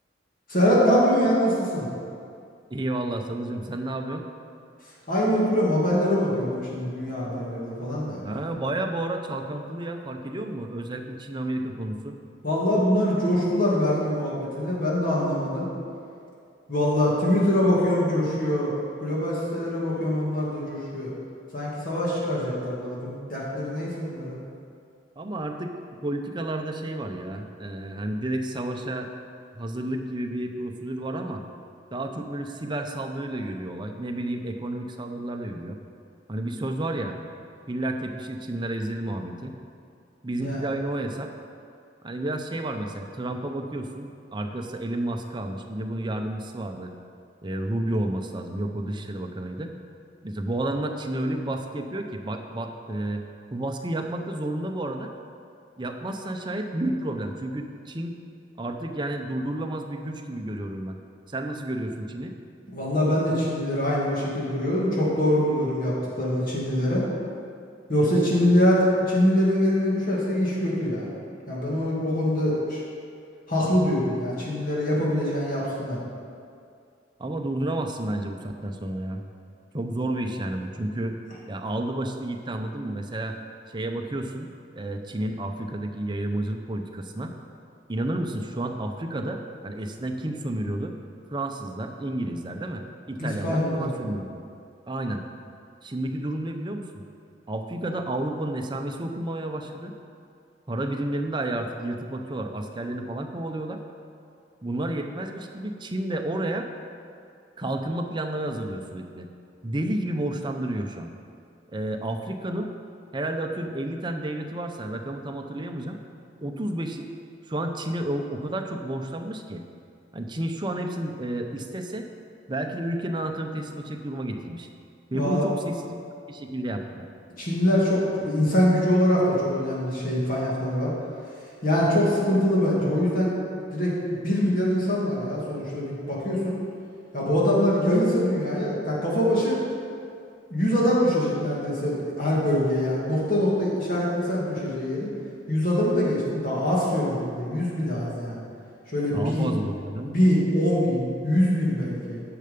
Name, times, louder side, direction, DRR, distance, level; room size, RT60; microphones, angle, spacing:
voice 1, 0.5-1.9 5.1-8.2 12.4-15.7 16.7-18.7 19.0-21.1 21.5-24.4 40.4-40.6 62.7-67.0 67.9-71.1 71.5-72.8 73.5-76.0 93.2-93.9 125.1-125.4 127.4-130.9 131.6-133.3 133.7-136.6 137.1-139.6 140.5-145.1 145.5-148.4 148.9-149.5 150.0-152.2, left 1 dB, 50° left, -5 dB, 2.3 m, -24 dB
voice 2, 2.7-4.3 8.2-12.2 25.2-25.8 26.0-29.1 29.5-31.4 31.9-35.8 36.3-37.2 37.7-39.5 40.2-41.3 42.0-46.9 47.4-49.7 50.2-53.2 53.5-55.1 55.8-58.1 58.6-61.0 61.3-62.4 77.2-79.2 79.7-81.2 81.5-83.4 83.7-87.3 87.9-90.9 91.3-94.4 94.9-95.2 95.8-97.0 97.5-99.9 100.7-103.8 104.6-106.7 107.6-109.3 109.6-111.1 111.7-112.7 113.1-116.0 116.4-117.1 117.5-119.6 120.1-122.1 122.5-124.7 125.1-126.0 126.3-127.1 149.1-150.2, right 1 dB, 25° right, 4 dB, 0.7 m, -31 dB
9.9 x 6.8 x 5.3 m, 2.4 s
head